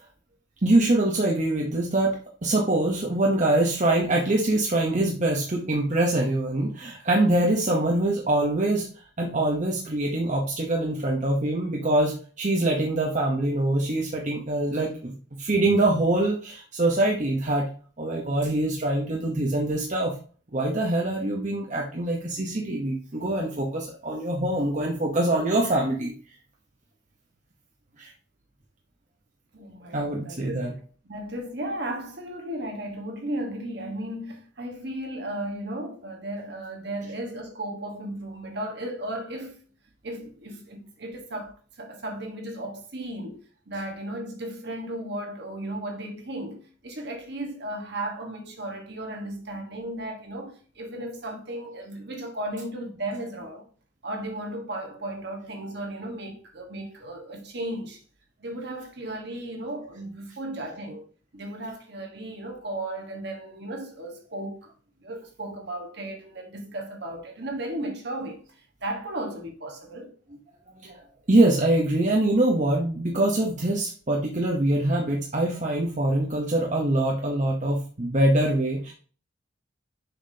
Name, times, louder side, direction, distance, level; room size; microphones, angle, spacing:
voice 1, 0.6-8.9 9.2-15.1 15.4-17.7 18.0-20.1 20.5-26.1 28.0-28.1 29.9-30.7 70.8-71.0 71.3-78.9, right 1 dB, 35° right, 0.9 m, -24 dB
voice 2, 29.5-39.6 40.0-53.7 54.0-58.0 58.4-61.1 61.3-64.7 65.0-70.1, right 1 dB, 55° right, 1.3 m, -35 dB
6.8 x 5.8 x 2.8 m
head